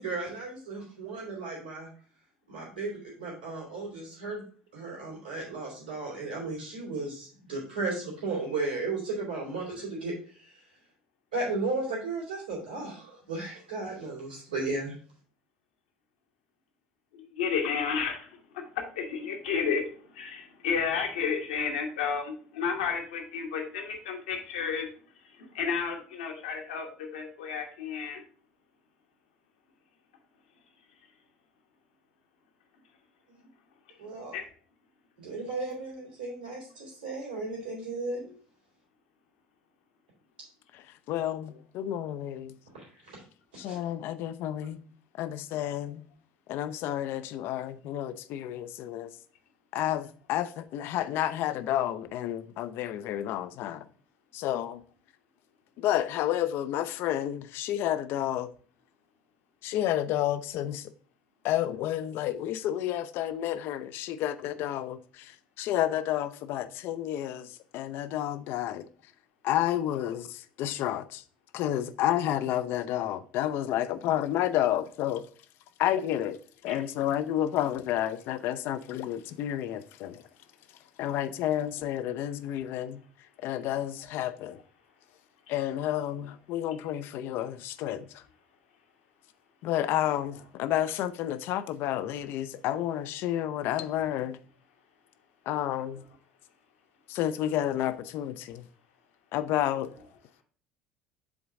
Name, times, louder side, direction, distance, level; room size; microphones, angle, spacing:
voice 1, 0.0-1.9 2.5-4.4 4.7-10.6 11.3-14.9 34.0-34.3 35.2-38.3 42.7-43.2 43.5-43.8, right 3 dB, 75° right, 2.6 m, -35 dB
voice 2, 17.1-18.6 18.9-19.8 20.1-24.9 25.5-28.2 34.3-34.5 76.7-76.8, left 6 dB, 70° left, 1.1 m, -32 dB
voice 3, 41.1-42.5 43.6-44.8 45.2-46.0 46.5-49.1 49.7-53.9 54.3-54.8 55.8-58.5 59.6-60.9 61.4-68.9 69.4-71.2 71.5-75.3 75.8-76.4 76.6-80.2 81.0-83.0 83.4-84.6 85.5-88.2 89.6-94.4 95.5-96.0 97.1-98.6 99.3-99.9, left 12 dB, 50° left, 0.4 m, -30 dB
7.1 x 3.9 x 3.5 m
figure-of-eight pair, 60°, 5 cm